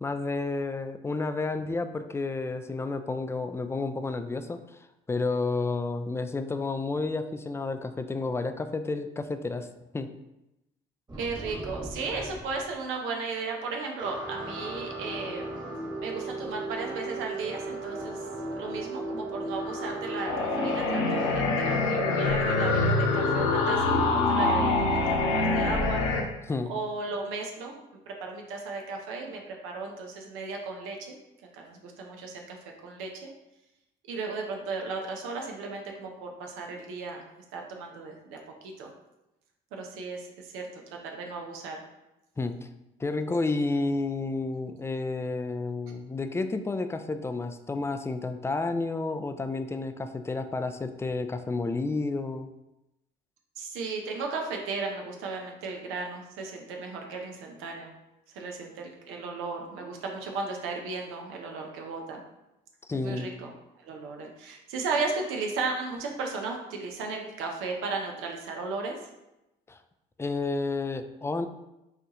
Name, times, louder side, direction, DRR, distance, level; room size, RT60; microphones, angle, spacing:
voice 1, 0.0-4.8 5.1-9.7 9.9-10.1 26.5-26.7 42.4-42.7 43.0-52.5 62.9-63.3 69.7-69.8 70.2-71.5, left 3 dB, 15° left, 8 dB, 0.4 m, -31 dB
sound 1, 11.1-12.8 14.0-25.7, right 2 dB, 20° right, 1.3 m, -36 dB
voice 2, 11.2-15.6 16.0-18.2 18.5-24.8 25.2-26.0 26.7-31.2 31.5-32.6 32.8-33.3 34.1-37.2 37.5-38.9 39.7-41.8 53.6-57.9 58.3-62.2 63.0-63.5 63.8-69.0, right 4 dB, 85° right, 1 dB, 0.7 m, -35 dB
sound 2, 20.3-26.2, left 3 dB, 85° left, 0.7 m, -25 dB
5.6 x 2.4 x 2.9 m, 0.92 s
supercardioid pair, 70°, 21 cm